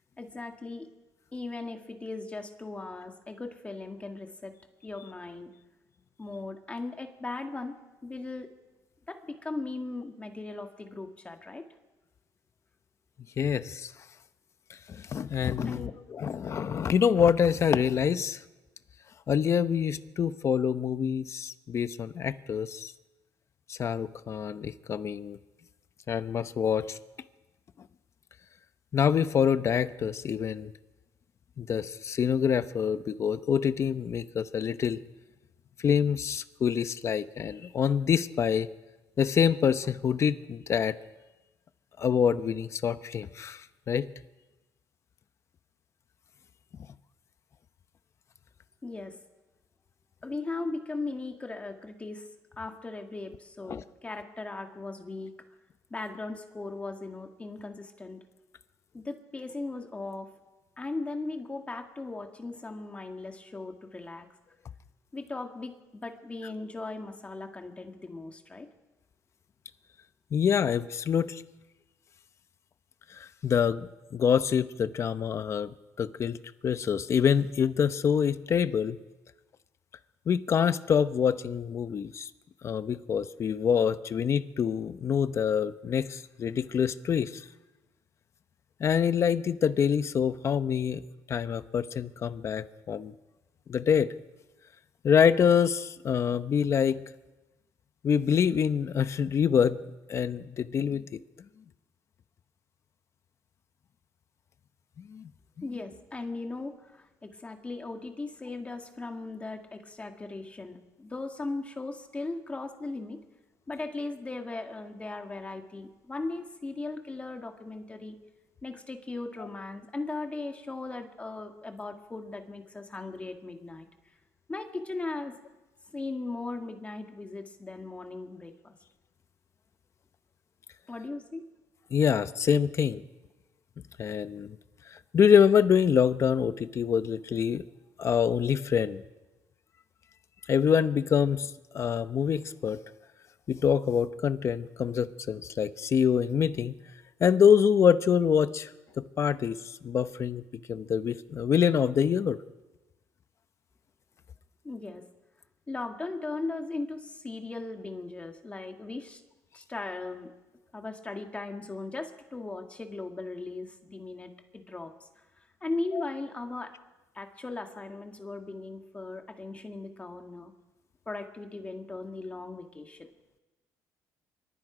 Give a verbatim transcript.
Exactly, even if it is just two hours, a good film can reset your mind, mood, and a bad one will that become meme material of the group chat, right? Yes, and you know what else I realized? Earlier, we used to follow movies based on actors. Shah Rukh Khan is coming and must watch. Now we follow directors, even the scenographer, because O T T make us a little films coolies like. And on this by the same person who did that award winning short film, right? Yes, we have become mini cr- uh, critics after every episode. Character arc was weak, background score was you know inconsistent, the pacing was off, and then we go back to watching some mindless show to relax. We talk big, but we enjoy masala content the most, right? Yeah, absolutely. The gossips, the drama, uh, the guilt pressures. Even if the show is terrible, we can't stop watching movies uh, because we watch. We need to know the next ridiculous twist. And it like the, the daily soap, how many time a person come back from the dead. Writers uh, be like, we believe in a rebirth and they deal with it. Yes, and you know exactly O T T saved us from that exaggeration. Though some shows still cross the limit, but at least they were uh, they are variety. One day serial killer documentary, next day cute romance, and third day a show that uh, about food that makes us hungry at midnight. My kitchen has seen more midnight visits than morning breakfast. What do you see? Yeah, same thing. And do you remember during lockdown, O T T was literally our only friend. Everyone becomes a movie expert. We talk about content, consumptions like C E O in meeting, and those who virtual watch the parties. Buffering became the vil- villain of the year. Yes, lockdown turned us into serial bingers. Like we st- our study time zone just to watch a global release the minute it drops, and meanwhile our actual assignments were begging for attention in the corner. Productivity went on the long vacation.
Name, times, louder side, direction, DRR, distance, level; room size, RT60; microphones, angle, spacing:
voice 1, 0.2-0.9 1.3-4.5 4.8-5.5 6.2-7.8 8.0-8.5 9.1-11.7 15.7-16.0 48.8-49.2 50.2-52.3 52.6-55.3 55.9-58.2 58.9-60.3 60.8-64.3 65.1-68.7 105.6-113.2 113.7-118.2 118.6-123.9 124.5-125.4 125.9-128.8 130.9-131.4 154.6-155.1 155.7-159.2 159.5-160.3 160.7-165.1 165.6-166.7 167.1-170.5 171.1-173.1, left 3 dB, 20° left, 4 dB, 1.9 m, -38 dB
voice 2, 13.4-13.9 14.7-18.4 19.3-22.9 23.7-25.4 26.1-27.0 28.9-30.7 31.6-35.0 35.8-38.7 39.2-40.9 42.0-44.1 53.7-53.8 70.3-71.4 73.1-76.4 76.6-79.0 80.3-82.3 82.6-87.4 88.8-91.0 91.3-93.1 93.7-94.1 95.0-97.0 98.0-99.8 100.1-101.0 105.0-105.3 131.9-133.0 134.0-134.6 134.9-137.6 138.0-139.0 140.5-142.8 143.5-146.8 147.2-148.7 149.0-152.4 165.9-166.0, left 7 dB, 40° left, 13 dB, 0.9 m, -26 dB
25.5 x 24.0 x 5.1 m, 1.1 s
cardioid pair, 130°, 7 cm